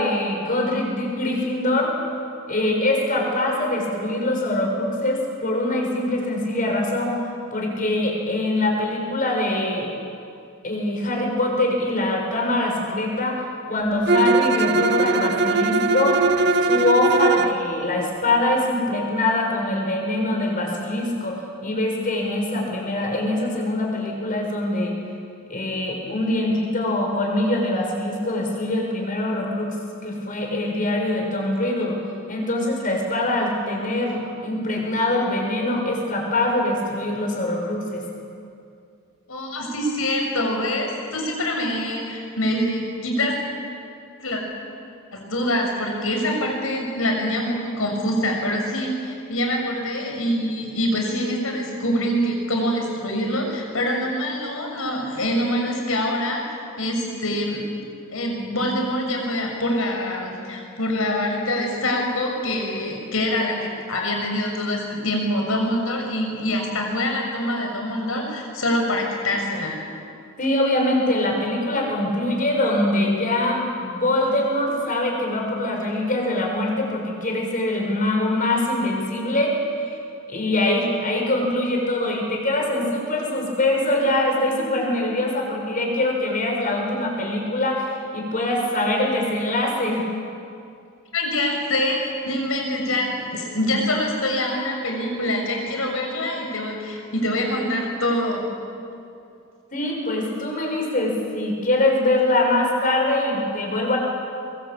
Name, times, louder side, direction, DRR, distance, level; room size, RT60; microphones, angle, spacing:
voice 1, 0.0-1.9 2.5-9.9 10.6-13.4 13.7-25.0 25.5-29.7 30.0-32.0 32.3-38.0 70.4-80.0 80.3-90.1 99.7-104.0, left 1 dB, 40° left, 0 dB, 6.4 m, -23 dB
Bowed string instrument, 14.1-17.6, right 3 dB, 55° right, 1.1 m, -20 dB
voice 2, 39.3-43.3 44.2-44.4 45.1-57.7 58.1-69.8 91.1-98.5, left 1 dB, 75° left, 1 dB, 6.5 m, -25 dB
23.5 x 23.0 x 8.8 m, 2.5 s
head